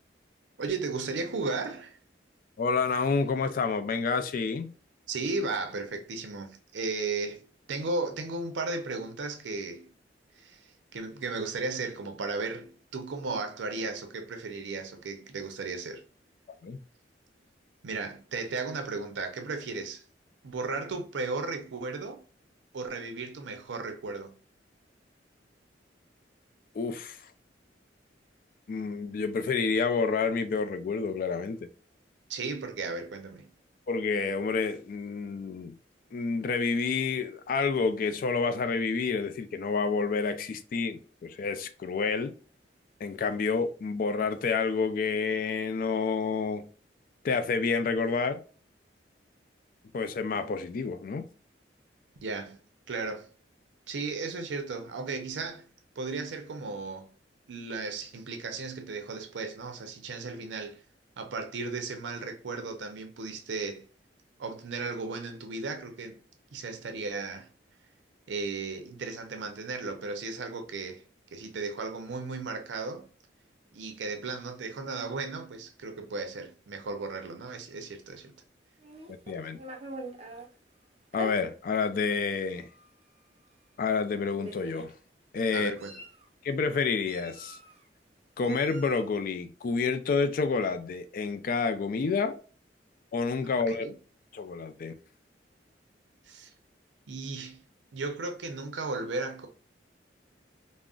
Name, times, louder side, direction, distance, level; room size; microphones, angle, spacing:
voice 1, 0.6-2.0 5.1-9.9 10.4-16.0 17.8-20.0 20.4-22.2 22.7-24.3 32.3-33.5 52.2-52.6 52.9-53.3 53.9-55.7 56.0-57.1 57.5-60.8 61.2-63.8 64.4-66.2 66.5-67.5 68.3-71.0 71.3-73.1 73.7-78.3 85.5-85.9 93.7-94.0 96.3-96.5 97.1-97.6 97.9-99.5, right 3 dB, 85° right, 0.5 m, -35 dB
voice 2, 2.6-4.7 16.6-16.8 26.7-27.2 28.7-31.6 33.9-35.8 36.1-42.3 43.0-46.6 47.2-48.4 49.9-51.2 79.1-79.6 81.1-82.7 83.8-84.9 85.3-85.8 86.4-87.6 88.4-92.3 93.1-93.9 94.3-94.9, left 4 dB, 50° left, 0.3 m, -29 dB
Meow, 78.8-80.5 81.1-81.3 82.2-82.3 82.7-82.9 83.9-84.0 84.4-84.9 85.5-86.2 87.1-87.8 88.4-89.1, right 2 dB, 35° right, 0.5 m, -43 dB
3.6 x 2.0 x 2.3 m
head